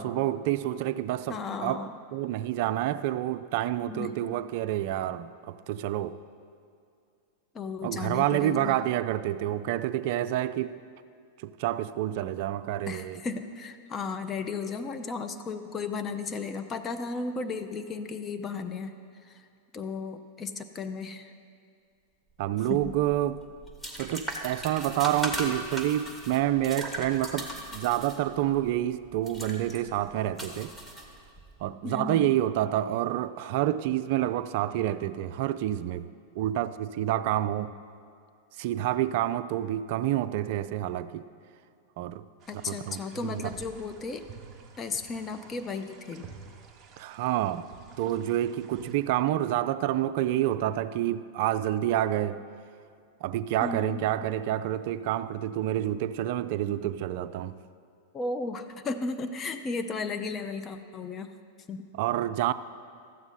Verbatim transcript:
सुबह उठते ही सोच रहे कि बस अब अब हाँ। तो नहीं जाना है, फिर वो टाइम होते होते हुआ कि अरे यार अब तो चलो। तो और घर जाना ही वाले भी भगा पड़ेगा। दिया करते थे, वो कहते थे कि ऐसा है कि चुपचाप स्कूल चले जाओ। मैं कहा, अरे हाँ, रेडी हो जाओ और जाओ स्कूल, कोई बहाना नहीं चलेगा, पता था ना उनको डेली के इनके यही बहाने हैं, तो इस चक्कर में। हम लोग अ, मतलब ऐसा मैं बता रहा हूँ कि लिटरली मैं मेरा एक फ्रेंड, मतलब ज़्यादातर तो हम लोग यही दो बंदे थे, साथ में रहते थे और ज़्यादा यही होता था। और हर चीज़ में लगभग साथ ही रहते थे, हर चीज़ में। उल्टा सीधा काम हो, सीधा भी काम हो तो भी कम ही होते थे ऐसे, हालांकि। और अच्छा ज़्यादातर अच्छा, तो मतलब मतलब जो वो थे बेस्ट फ्रेंड आपके वही थे। हाँ, तो जो है कि कुछ भी काम हो, और ज़्यादातर हम लोग का यही होता था कि आज जल्दी आ गए, अभी क्या करें क्या करें क्या करें, तो एक काम करते, तू मेरे जूते पे चढ़ जा, मैं तेरे जूते पे चढ़ जाता हूँ। ओह ये तो अलग ही लेवल का हो गया। और जहाँ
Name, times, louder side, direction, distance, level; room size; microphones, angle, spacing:
voice 1, 0.0-1.8 2.1-6.2 7.8-10.8 11.4-13.2 22.4-23.4 24.0-30.7 31.6-36.1 36.4-37.7 38.6-41.3 42.0-42.2 42.7-43.4 47.0-47.7 48.0-52.4 53.2-57.6 62.0-62.5, right 12 dB, 50° right, 0.3 m, -28 dB
voice 2, 1.3-1.9 3.9-4.3 7.5-8.7 12.9-18.9 19.2-19.4 19.7-21.3 22.7-22.9 31.8-32.3 42.5-44.3 44.8-46.2 53.6-54.0 58.1-61.3 61.7-61.9, left 4 dB, 25° left, 0.5 m, -35 dB
sound 1, 22.6-31.5, equal, 5° left, 1.2 m, -39 dB
way timpano, 42.4-48.9, right 6 dB, 25° right, 1.0 m, -50 dB
13.0 x 8.0 x 3.8 m
figure-of-eight pair, 90°, 0 cm